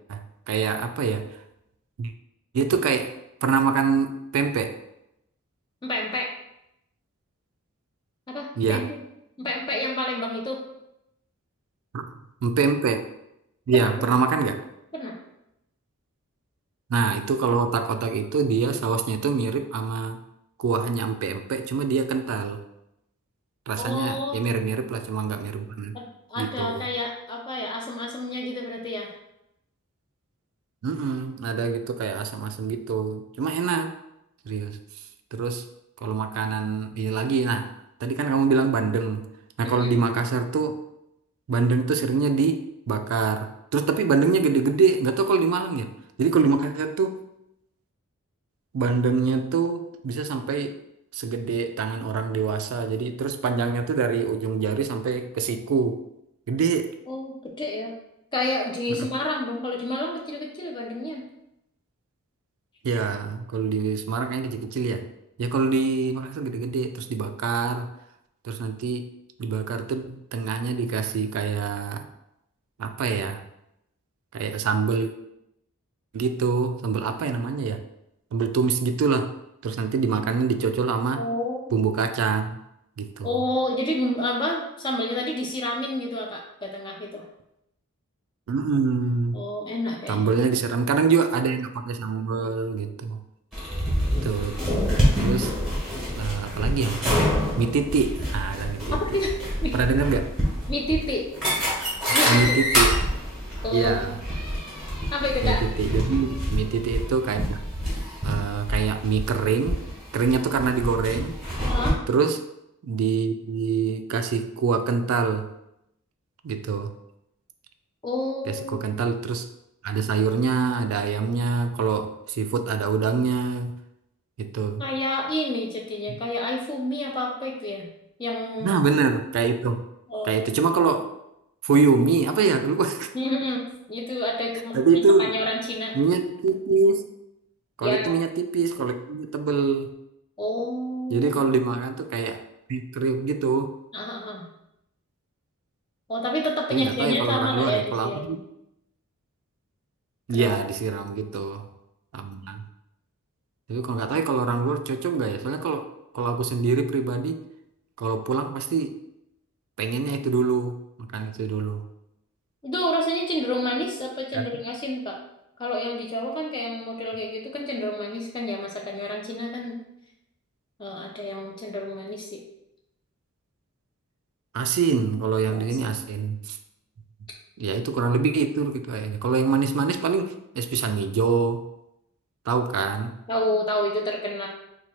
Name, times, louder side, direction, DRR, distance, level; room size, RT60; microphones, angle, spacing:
voice 1, 0.1-1.2 2.0-2.1 2.5-3.1 3.4-4.8 8.6-8.9 11.9-12.1 12.4-13.1 13.7-14.6 16.9-20.2 20.6-22.6 23.7-26.0 26.4-26.9 30.8-33.9 34.5-34.8 35.3-35.6 36.0-37.7 38.0-39.2 39.6-40.7 41.5-45.9 46.2-47.2 48.7-50.8 51.1-56.0 56.5-56.9 59.0-59.1 62.8-65.0 65.4-67.9 68.4-69.1 69.4-72.1 72.8-73.4 74.3-75.1 76.1-77.8 78.3-79.3 79.6-81.2 81.7-82.6 83.0-83.4 88.5-89.4 90.1-93.2 94.2-94.6 95.2-95.5 96.2-99.0 99.7-100.3 102.3-103.0 103.7-104.2 105.4-107.6 108.2-109.8 110.1-111.4 112.1-112.4 112.8-115.5 116.4-116.9 118.5-119.5 119.8-123.7 124.4-124.8 126.1-126.2 128.6-129.8 130.2-131.1 131.6-133.1 134.7-135.3 135.9-137.0 137.8-139.9 141.1-142.4 142.7-143.7 146.7-148.4 150.3-151.7 152.1-152.6 153.7-155.8 156.1-157.4 158.0-158.9 159.8-161.8 164.3-164.4 174.5-176.6 177.6-181.6 182.5-183.1, right 5 dB, 75° right, 8 dB, 0.3 m, -24 dB
voice 2, 5.8-6.3 8.3-9.0 9.4-10.6 13.7-14.2 14.9-15.2 23.8-24.4 25.9-26.0 26.3-29.1 39.6-39.9 57.1-57.9 58.3-61.2 81.2-81.6 83.2-87.3 89.3-90.3 98.9-99.3 99.6-99.8 100.7-101.3 102.1-102.6 103.6-104.1 105.1-105.6 111.7-112.0 118.0-118.8 124.8-127.9 128.2-128.8 130.1-130.5 133.1-133.6 133.9-134.8 135.2-136.0 137.8-138.2 140.4-141.4 143.9-144.5 146.1-148.4 150.3-150.6 162.6-165.2 165.6-169.8 170.8-172.4 175.5-175.9 183.3-184.5, left 1 dB, 20° left, 1 dB, 0.5 m, -29 dB
sound 1, 93.5-111.9, equal, ahead, 1.0 m, -26 dB
2.9 x 2.3 x 4.2 m, 0.81 s
head